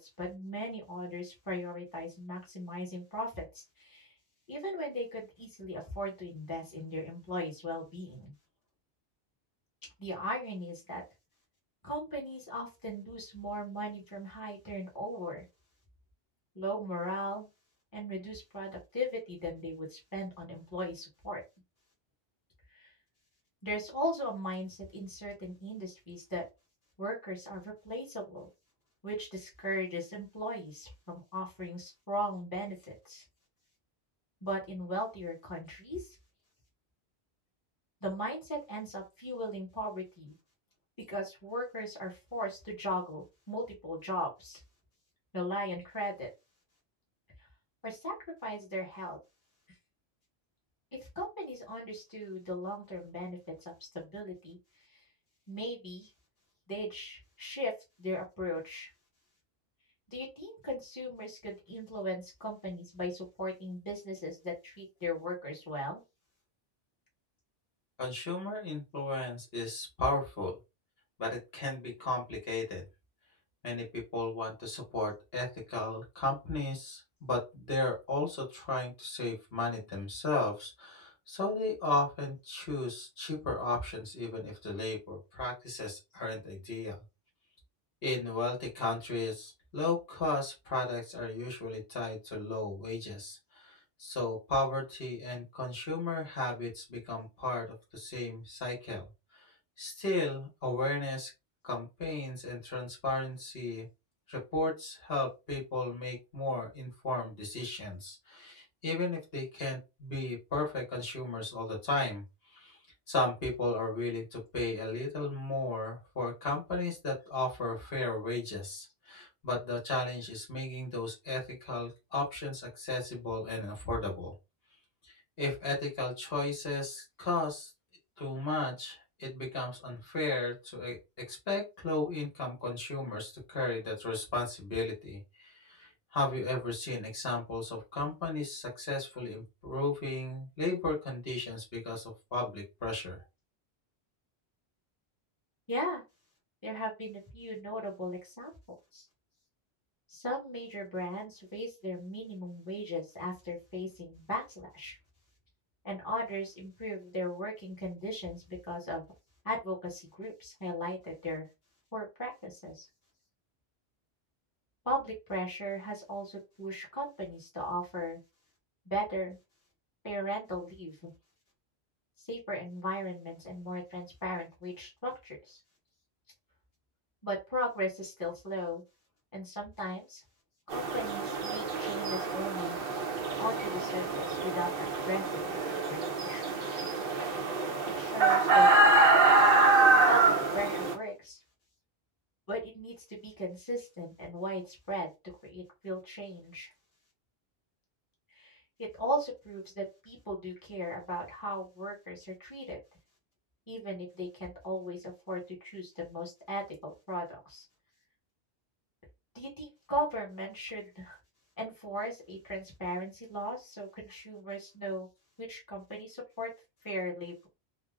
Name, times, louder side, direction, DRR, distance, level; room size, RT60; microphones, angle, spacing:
voice 1, 0.0-3.4 3.8-4.1 4.5-8.3 10.0-11.0 11.8-15.4 16.5-17.5 17.9-21.4 22.8-22.9 23.6-26.4 27.0-28.5 29.0-33.2 34.4-36.2 38.0-40.3 41.1-44.6 45.3-46.3 47.8-48.1 48.4-49.2 50.9-53.4 53.8-54.6 55.5-56.1 56.7-57.7 58.0-58.9 60.1-66.0 145.7-146.0 146.6-148.5 148.9-149.1 150.1-155.0 155.8-159.0 159.4-161.5 161.9-162.9 164.8-168.2 168.8-169.4 170.0-171.1 172.3-175.6 177.2-178.8 179.3-180.2 180.7-182.8 183.4-185.6 185.9-186.8 187.9-188.7 190.1-191.4 192.5-195.1 195.4-196.7 198.3-198.6 198.9-202.8 203.7-207.6 209.3-211.2 211.6-215.1 215.4-216.5 216.8-217.5, equal, 20° left, -4 dB, 1.2 m, -37 dB
voice 2, 68.0-70.5 71.2-72.8 73.6-86.9 88.0-99.0 99.3-99.5 99.8-101.3 101.6-103.9 104.3-112.2 112.5-112.8 113.1-124.3 125.0-127.7 128.2-131.0 131.3-143.2, left 2 dB, 65° left, -1 dB, 1.5 m, -35 dB
sound 1, 180.7-191.0, right 3 dB, 60° right, 0.8 m, -25 dB
3.8 x 2.1 x 2.3 m, 0.25 s
omnidirectional pair, 1.1 m